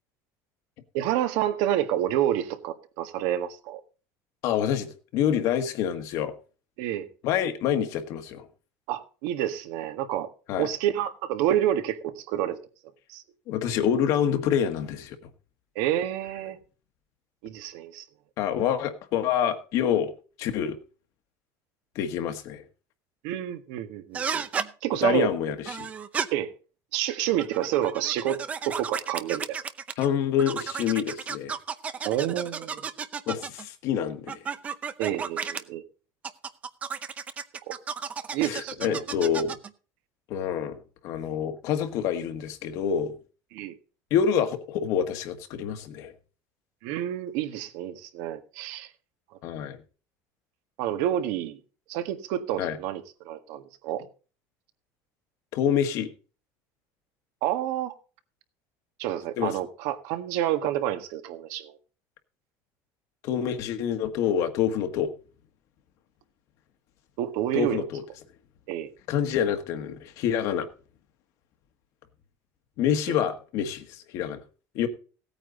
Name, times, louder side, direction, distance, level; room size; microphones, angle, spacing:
voice 1, 0.9-3.8 6.8-7.1 8.9-10.3 10.6-12.6 13.1-13.2 15.7-16.6 17.4-18.0 23.2-24.4 24.8-25.3 26.3-26.5 26.9-29.6 32.0-32.8 35.0-35.8 37.7-37.8 38.3-39.0 43.5-43.7 46.8-48.9 50.8-51.6 51.9-53.0 53.2-54.0 57.4-57.9 59.0-61.7 67.2-67.8 68.7-68.9 73.1-73.2, right 12 dB, 70° right, 1.6 m, -28 dB
voice 2, 4.4-6.3 7.2-8.5 10.5-10.7 13.5-15.1 18.4-20.1 20.4-20.8 21.9-22.6 25.0-25.9 30.0-31.5 33.3-34.4 38.4-39.5 40.3-40.8 41.0-43.1 44.1-46.1 49.4-49.8 52.6-52.8 55.5-56.1 59.4-59.5 63.2-65.1 67.5-68.0 69.1-70.7 72.8-74.4 74.7-74.9, left 8 dB, 55° left, 1.6 m, -27 dB
sound 1, 24.1-24.7 25.6-26.3 27.3-30.1 30.4-33.6 34.3-35.6 36.2-39.7, right 6 dB, 20° right, 0.7 m, -33 dB
17.0 x 9.0 x 3.9 m
cardioid pair, 175°, 7 cm